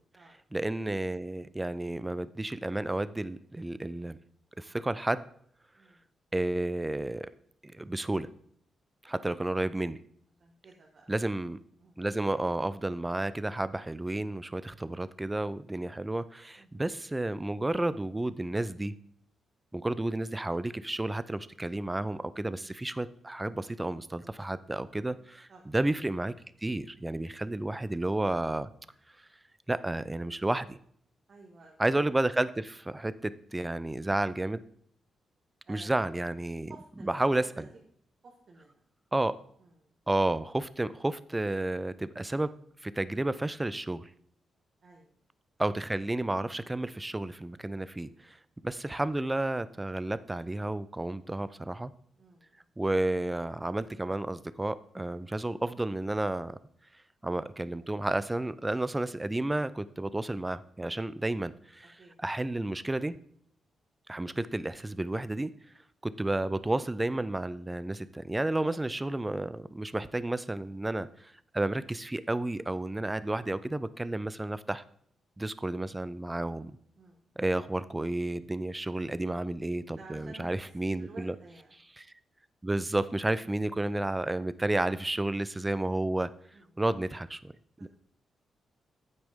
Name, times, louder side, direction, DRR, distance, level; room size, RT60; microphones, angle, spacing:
voice 1, 0.5-4.2 4.6-5.3 6.3-7.3 7.6-8.3 9.0-10.0 11.1-11.6 12.0-19.0 19.7-26.3 26.6-28.7 29.7-30.8 31.8-34.6 35.7-36.7 37.0-37.4 39.1-39.3 40.1-42.5 42.8-44.1 45.6-48.4 48.6-51.9 52.8-56.6 57.2-63.2 64.1-65.5 66.0-74.8 75.4-76.7 77.4-81.3 82.0-82.1 82.6-86.3 86.8-87.5 87.8-87.9, right 2 dB, 10° right, 15 dB, 0.4 m, -31 dB
voice 2, 5.7-6.1 10.4-11.4 11.8-12.0 16.6-16.8 25.5-25.7 31.3-31.7 35.6-35.9 36.7-37.8 38.2-38.8 39.6-39.9 44.8-45.1 52.2-52.6 62.0-62.2 77.0-77.3 79.9-81.7 86.5-86.8, right 3 dB, 45° right, 0 dB, 1.3 m, -53 dB
9.1 x 8.1 x 3.5 m, 0.64 s
cardioid pair, 125°, 0 cm